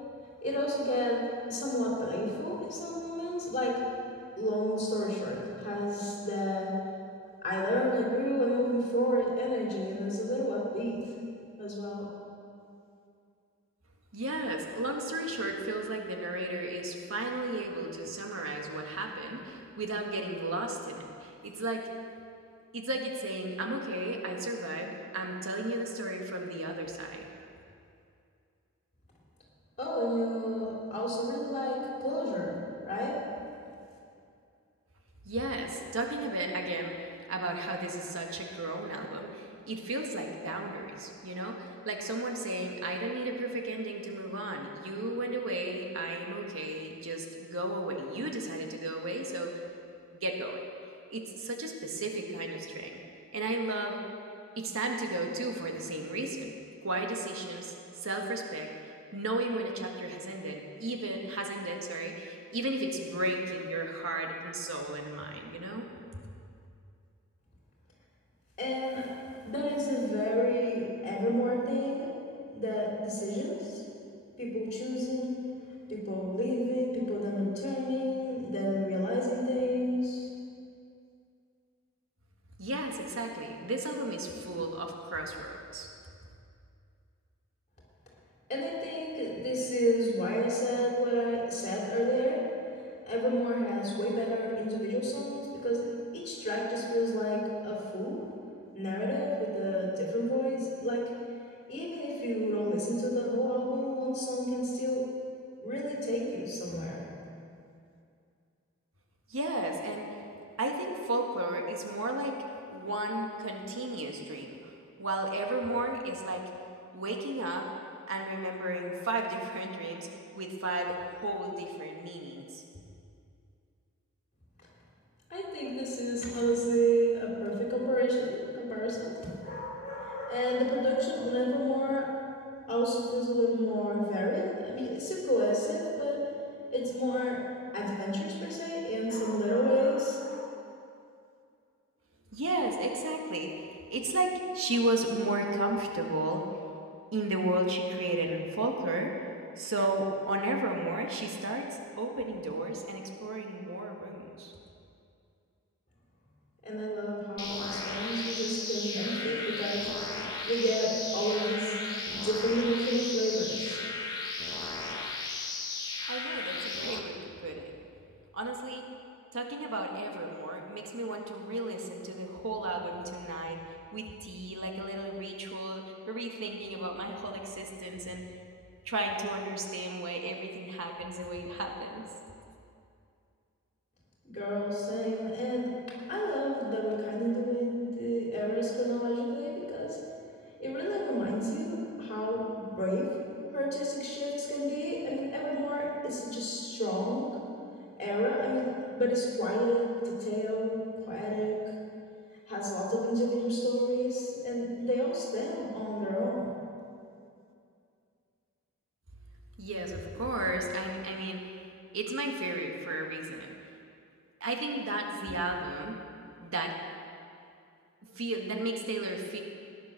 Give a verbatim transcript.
It also gets somewhat painful in some moments. Like, long story short, has the I learned, I grew, and moving forward energy, and it's a little upbeat as well. Yes, long story short feels like the narrator is finally able to summarize what happened without getting lost in it. It's like it's like it's saying, I'm okay, I survived, I'm telling you the story from the other side. Oh, and you also really like closure, right? Yes, talking a bit again about how this is such a grown album, it feels like boundaries, you know? Like someone saying, I don't need a perfect ending to move on. You went away, I'm okay, just go away. You decided to go away, so get going. It's such a specific kind of strength. And I love it's time to go too for the same reason. Quiet decisions, self-respect, knowing when a chapter has ended, even has ended, sorry, even if it's breaking your heart and soul and mind, you know? And that is a very evermore thing, the decisions, people choosing, people leaving, people then returning, then realizing things. Yes, exactly. This album is full of crossroads. And I think this is why I said what I said earlier. Evermore has way better individual songs because each track just feels like a full narrative with a different voice. Like, even if you don't listen to the whole album, one song can still really take you somewhere. Yes, and I think folklore is more like one continuous dream, while Evermore is like waking up and remembering five different dreams with five whole different meanings. I think this is honestly a perfect comparison. Comparison, and the production on Evermore also feels a little more varied. I mean, it's still cohesive, but it's more adventurous per se in some little ways. Yes, exactly. It's like she was more comfortable in the world she created in folklore. So on Evermore, she starts opening doors and exploring more rooms. And I love how songs we just can benefit because we get all of these different little flavors. I know that's a great way to put it. Honestly, talking about Evermore makes me want to re-listen to the whole album tonight with tea, like a little ritual, rethinking about my whole existence and trying to understand why everything happens the way it happens. Girl, same. And I love that we're kind of doing the eras chronologically because it really reminds you how brave her artistic shifts can be. I mean, Evermore is such a strong era, I mean, but it's quiet, detailed, poetic, has lots of individual stories, and they all stand on their own. Yes, of course. I, I mean, it's my favorite for a reason. I think that's the album that feel that makes Taylor feel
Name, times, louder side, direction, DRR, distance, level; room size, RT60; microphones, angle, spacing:
voice 1, 0.4-3.9 4.4-6.8 7.4-11.1 11.6-12.1 29.8-33.2 68.6-69.1 69.4-72.1 72.5-73.8 74.4-75.5 75.9-80.3 88.5-92.5 93.0-98.3 98.7-101.1 101.7-105.2 105.6-107.0 125.3-132.1 132.7-136.4 136.7-140.4 156.6-159.9 160.5-163.8 184.2-185.8 186.1-190.0 190.6-193.2 193.5-197.4 198.0-201.8 202.5-206.5, equal, 35° left, -3 dB, 3.5 m, -31 dB
voice 2, 14.1-21.9 22.7-27.3 35.2-49.5 50.2-50.6 51.1-53.0 53.3-54.0 54.6-56.5 56.8-57.7 58.0-58.7 59.1-65.9 82.6-85.9 109.3-110.1 110.6-112.4 112.7-114.7 115.0-116.4 116.9-117.7 118.1-120.1 120.3-122.6 142.3-146.4 147.1-149.1 149.5-154.5 166.1-167.7 168.3-168.8 169.3-178.2 178.8-182.1 209.6-211.4 211.9-213.5 214.4-216.0 216.4-216.7 218.0-219.4, right 1 dB, 75° right, 2 dB, 1.6 m, -34 dB
sound 1, 157.4-167.0, left 3 dB, 20° left, 1.0 m, -36 dB
17.0 x 10.5 x 6.5 m, 2.4 s
head